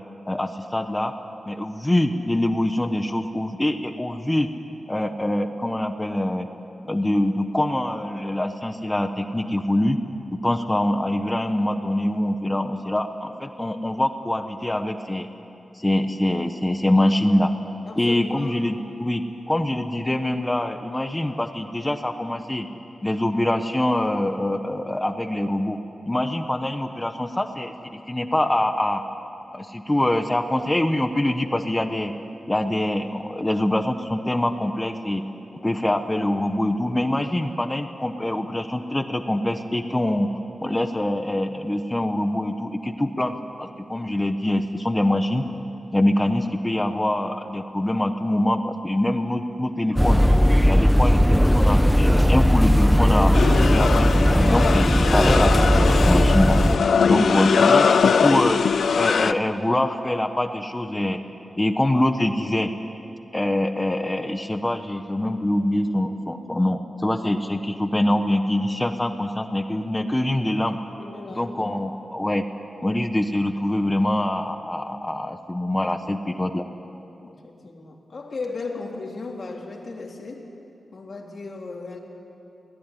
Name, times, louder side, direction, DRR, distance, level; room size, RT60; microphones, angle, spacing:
voice 1, 0.3-1.1 1.5-4.5 4.9-6.5 6.8-10.0 10.3-15.3 15.8-17.5 18.0-22.7 23.0-25.8 26.1-27.7 28.1-29.0 29.5-32.1 32.5-35.2 35.6-40.3 40.6-45.4 45.9-50.2 50.7-53.3 53.7-56.6 57.1-58.6 58.9-61.2 61.6-62.7 63.3-70.8 71.4-72.4 72.8-76.7, left 1 dB, 15° left, 7 dB, 1.2 m, -24 dB
voice 2, 17.9-18.6 35.5-35.7 71.0-71.8 77.2-80.5 80.9-82.0, left 3 dB, 50° left, -1 dB, 3.6 m, -36 dB
sound 1, 50.0-56.8, equal, 5° right, 0.8 m, -17 dB
Talking Treated Brushes, 53.3-59.3, left 6 dB, 75° left, 0.6 m, -21 dB
22.5 x 17.5 x 10.0 m, 2.8 s
wide cardioid pair, 115°, 0 cm